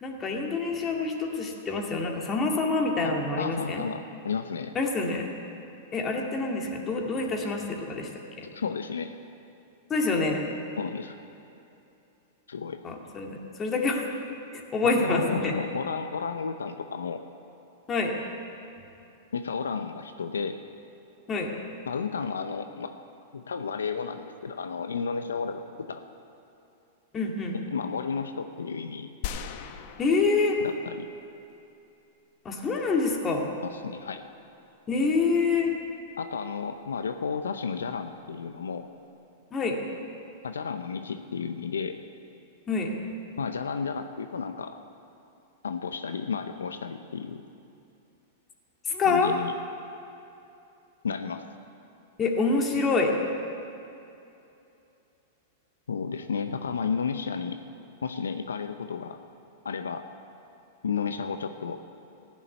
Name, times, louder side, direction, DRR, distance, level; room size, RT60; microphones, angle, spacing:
voice 1, 0.0-3.8 4.8-5.3 5.9-8.1 8.4-8.5 9.9-10.4 12.8-14.0 14.5-15.5 17.9-18.1 21.3-21.5 27.1-27.6 30.0-30.6 32.4-33.5 34.9-35.7 39.5-39.8 42.7-42.9 48.9-49.3 52.2-53.1, left 3 dB, 25° left, 1 dB, 2.2 m, -26 dB
voice 2, 3.0-4.7 8.5-9.1 10.8-11.1 12.5-12.8 14.8-17.2 19.3-20.6 21.9-23.0 23.3-26.0 27.7-29.1 30.6-31.1 33.6-34.2 36.2-38.9 40.4-42.0 43.4-44.8 45.6-47.4 49.0-49.5 51.0-51.4 55.9-57.6 58.0-59.2 59.6-60.0 60.8-61.8, left 5 dB, 85° left, 7 dB, 0.6 m, -32 dB
sound 1, 29.2-31.2 31.5-31.6, left 8 dB, 50° left, 1.0 m, -38 dB
16.0 x 7.3 x 9.4 m, 2.8 s
hypercardioid pair, 105°, 0 cm